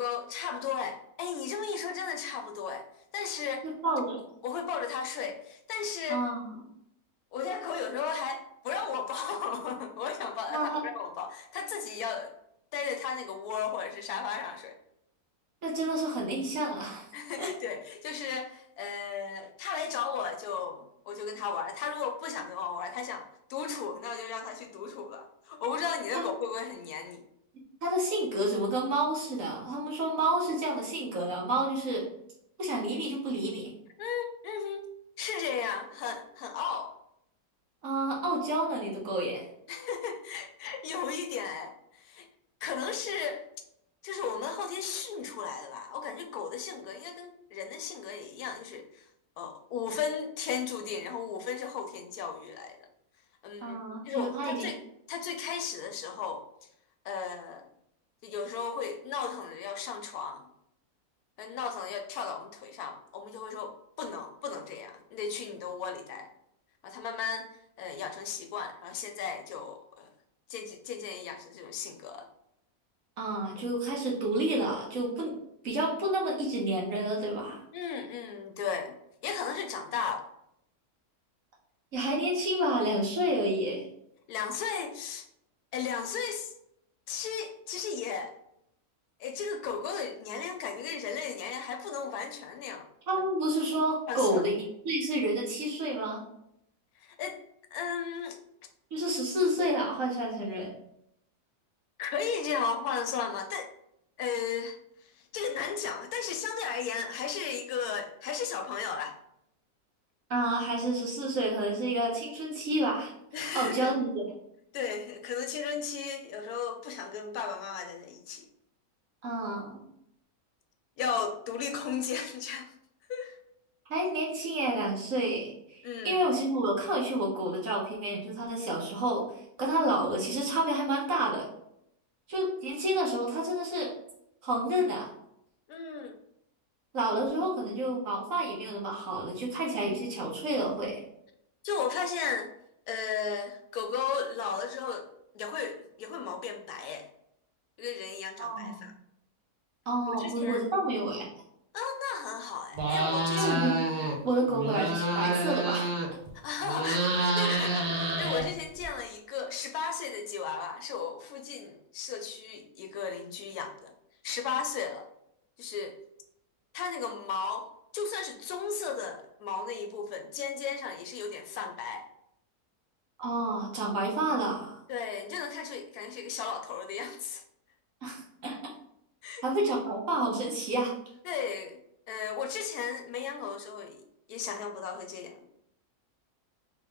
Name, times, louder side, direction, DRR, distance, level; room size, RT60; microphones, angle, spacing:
voice 1, 0.0-2.9 3.1-3.7 4.1-6.3 7.3-12.4 12.7-14.8 17.1-27.2 34.0-34.9 35.2-36.9 39.7-42.3 42.6-43.5 44.0-49.1 49.4-52.8 53.4-54.8 55.1-56.4 57.0-57.7 58.2-60.5 61.4-66.3 66.8-67.5 67.8-70.1 70.5-72.3 77.7-79.0 79.2-80.3 84.3-85.3 85.7-86.5 87.1-88.3 89.2-92.9 94.1-94.5 97.0-97.4 97.7-98.4 102.0-103.7 104.2-104.8 105.0-109.1 113.3-114.0 114.7-118.5 121.0-122.7 123.1-123.4 125.8-126.2 135.7-136.2 141.6-142.5 142.9-147.1 147.8-148.9 150.1-150.7 151.7-153.6 154.3-154.7 156.3-163.9 164.2-165.1 165.6-166.0 166.7-172.1 174.9-177.4 179.2-179.4 181.2-181.8 182.1-184.0 184.3-185.5, left 7 dB, 90° left, 6 dB, 1.1 m, -35 dB
voice 2, 3.6-4.2 6.1-6.5 10.5-10.8 15.6-17.0 17.4-17.5 26.1-26.3 27.8-32.1 32.6-33.7 37.8-39.4 53.6-54.7 73.2-75.3 75.6-77.6 81.9-83.9 93.1-94.5 94.8-96.2 98.9-100.7 110.3-113.1 113.5-114.2 119.2-119.9 123.9-131.5 132.3-133.9 134.4-135.1 136.9-141.0 148.4-148.8 149.9-151.3 153.3-153.8 154.2-155.9 173.2-174.8 178.0-178.6 179.4-180.9, right 1 dB, 65° right, -2 dB, 1.2 m, -30 dB
sound 1, 152.7-154.2 154.5-156.3 156.6-158.8, right 2 dB, 45° right, 0.7 m, -28 dB
3.1 x 3.0 x 3.5 m, 0.76 s
omnidirectional pair, 1.6 m